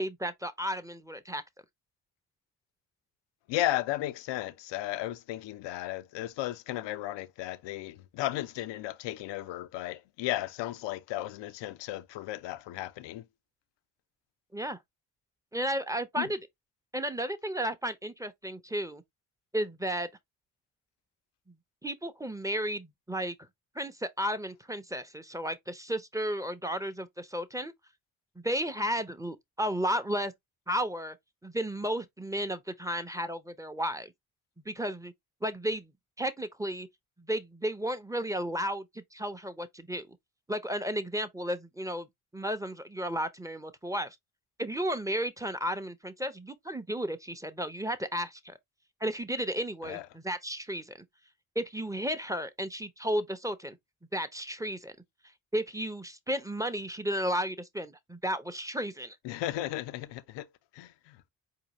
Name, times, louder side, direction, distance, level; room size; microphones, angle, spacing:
voice 1, 0.0-1.4 14.5-14.8 15.5-16.4 16.9-19.0 19.5-20.1 21.8-23.4 23.7-27.7 28.4-30.3 30.7-31.2 31.4-34.1 34.7-35.1 35.4-35.9 36.2-36.9 37.2-40.1 40.5-42.1 42.3-44.2 44.6-48.6 49.0-50.9 51.6-53.8 54.1-54.9 55.5-59.2, equal, 10° right, 0.7 m, -33 dB
voice 2, 3.5-13.3 16.2-16.3 49.8-50.1 59.2-60.5 60.7-61.2, left 14 dB, 75° left, 0.6 m, -35 dB
4.6 x 2.8 x 3.0 m
hypercardioid pair, 55°, 44 cm